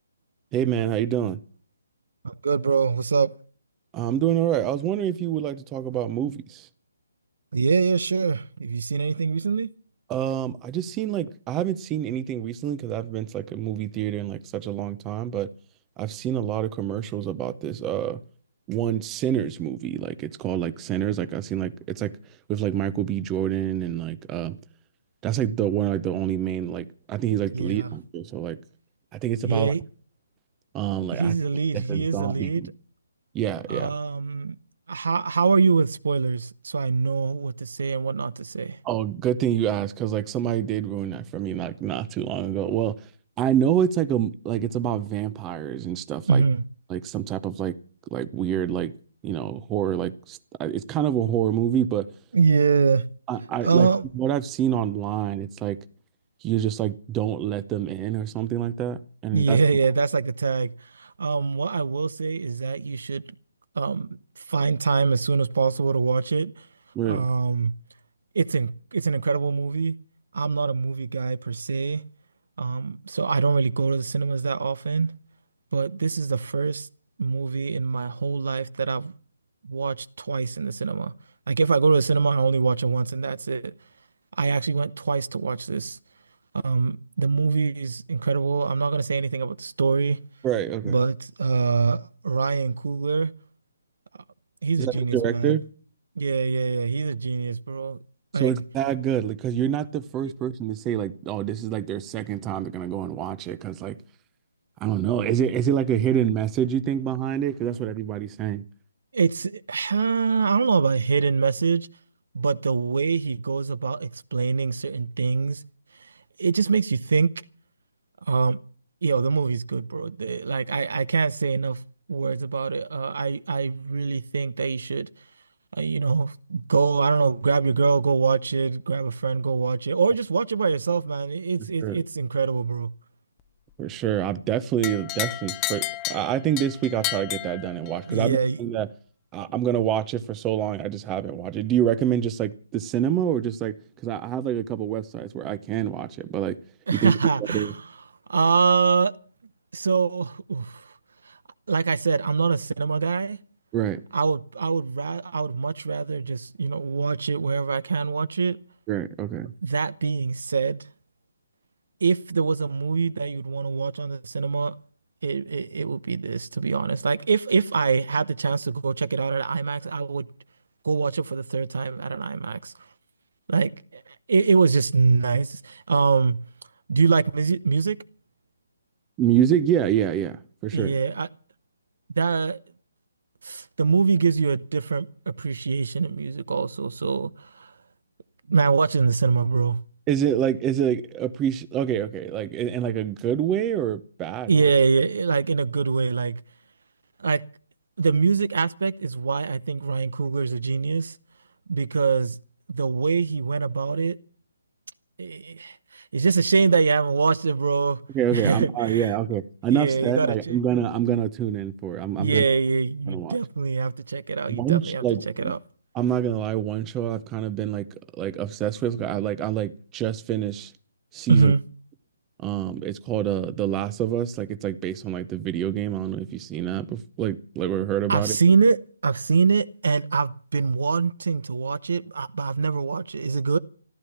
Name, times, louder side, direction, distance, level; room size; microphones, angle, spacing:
voice 1, 0.5-1.4 3.9-6.7 10.1-15.5 16.0-18.2 18.7-22.1 22.5-24.6 25.2-28.6 29.1-29.7 30.7-31.3 31.7-32.7 33.3-33.9 38.8-43.1 43.4-46.4 46.9-47.8 48.1-48.9 49.2-52.1 53.3-55.8 56.4-59.6 66.9-67.3 90.4-91.0 94.8-95.6 98.3-104.0 104.8-108.6 131.8-132.0 133.8-138.9 139.3-143.8 144.0-146.6 146.9-147.1 147.5-147.7 153.7-154.0 158.9-159.5 179.2-180.9 190.1-194.7 208.1-212.4 213.1-213.4 214.5-215.5 215.9-217.9 218.2-220.7 221.1-221.5 222.4-228.4, right 10 dB, 15° right, 0.7 m, -26 dB
voice 2, 2.2-3.3 7.5-9.7 27.5-27.9 29.4-29.8 31.1-32.6 33.7-34.6 34.9-38.8 46.3-46.6 52.3-53.0 53.6-54.0 59.3-60.7 61.0-63.2 63.8-64.1 64.5-66.5 67.1-67.7 68.3-70.0 70.3-72.0 72.6-75.1 75.7-76.9 77.2-79.1 79.6-81.1 81.5-83.7 84.4-86.0 86.6-90.2 90.8-93.3 94.6-95.6 96.2-98.0 98.3-98.5 109.1-111.9 112.3-115.6 116.4-117.3 118.3-118.6 119.0-121.8 122.1-125.1 125.7-132.9 138.1-138.6 146.9-147.7 148.3-149.1 149.7-150.8 151.7-153.4 154.1-158.6 159.6-160.8 162.0-164.7 165.2-170.3 170.8-172.7 173.5-174.0 174.3-176.4 176.9-178.0 180.7-181.3 182.2-182.6 183.4-187.3 187.6-187.7 188.5-189.8 194.5-196.4 197.2-197.4 198.0-201.1 201.7-202.4 202.7-204.2 205.2-208.0 208.3-209.1 209.7-210.6 212.2-215.0 215.4-215.6 221.3-221.6 228.1-228.8 229.0-233.6, right 5 dB, 65° right, 0.7 m, -24 dB
sound 1, 134.8-138.2, left 16 dB, 20° left, 0.7 m, -32 dB
14.5 x 12.5 x 7.2 m
hypercardioid pair, 155°, 0 cm